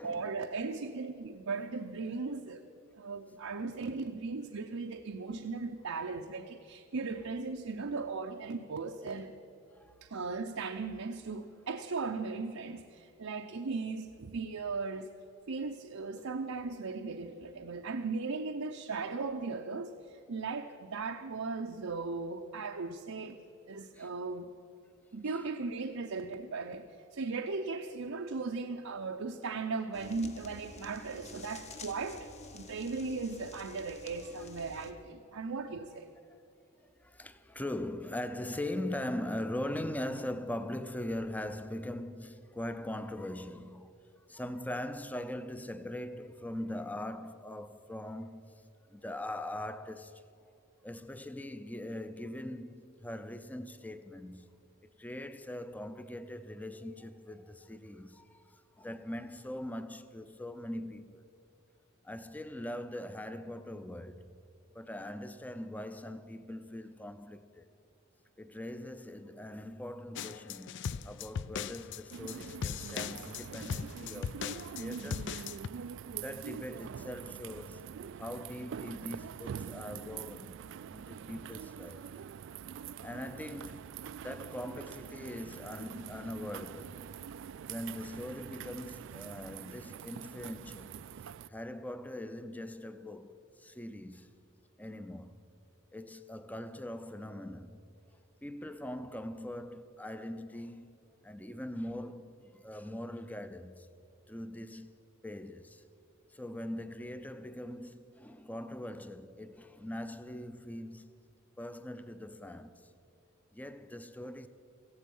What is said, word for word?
or else you can, but it brings, uh, I would say he brings literally the emotional balance. Like he, he represents, you know, the ordinary person uh, standing next to extraordinary friends. Like his fears feels uh, sometimes very very relatable, and living in the shadow of the others, like that was, uh, I would say, is uh, beautifully presented by him. So yet he keeps, you know, choosing uh, to stand up when when it matters. So that quiet bravery is underrated somewhere, I feel. And what you say? True. At the same time, uh, rolling as a public figure has become quite controversial. Some fans struggle to separate from the art of from the a- artist, especially gi- uh, given her recent statements. It creates a complicated relationship with the series that meant so much to so many people. I still love the Harry Potter world, but I understand why some people feel conflicted. It raises an important question about whether the stories can stand independently of the theatre. That debate itself shows how deeply these books are woven into people's lives. And I think that complexity is un- unavoidable. When the story becomes uh, this influential, Harry Potter isn't just a book series anymore. It's a culture of phenomenon. People found comfort, identity, and even more uh, moral guidance through these pages. So when the creator becomes controversial, it naturally feels personal to the fans. Yet the story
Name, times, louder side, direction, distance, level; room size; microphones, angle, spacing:
voice 1, 0.0-2.7 3.0-9.3 10.0-15.1 15.5-24.5 25.1-36.1, right 4 dB, 85° right, 0.7 m, -37 dB
sound 1, 29.9-34.9, left 3 dB, 30° left, 0.9 m, -50 dB
voice 2, 36.7-43.9 44.3-50.3 50.8-54.5 55.0-61.3 62.0-64.4 64.7-67.7 68.4-75.4 76.1-77.8 78.2-80.6 80.9-82.1 83.0-87.0 87.7-91.0 91.5-94.3 94.8-95.4 95.9-97.9 98.4-100.9 101.2-103.9 104.3-105.0 105.2-105.8 106.3-111.1 111.6-112.9 113.5-114.5, left 1 dB, 10° left, 0.5 m, -41 dB
sound 2, 70.2-75.7, left 7 dB, 60° left, 0.4 m, -39 dB
sound 3, 72.1-91.5, right 8 dB, 60° right, 0.3 m, -45 dB
17.5 x 15.0 x 5.5 m
head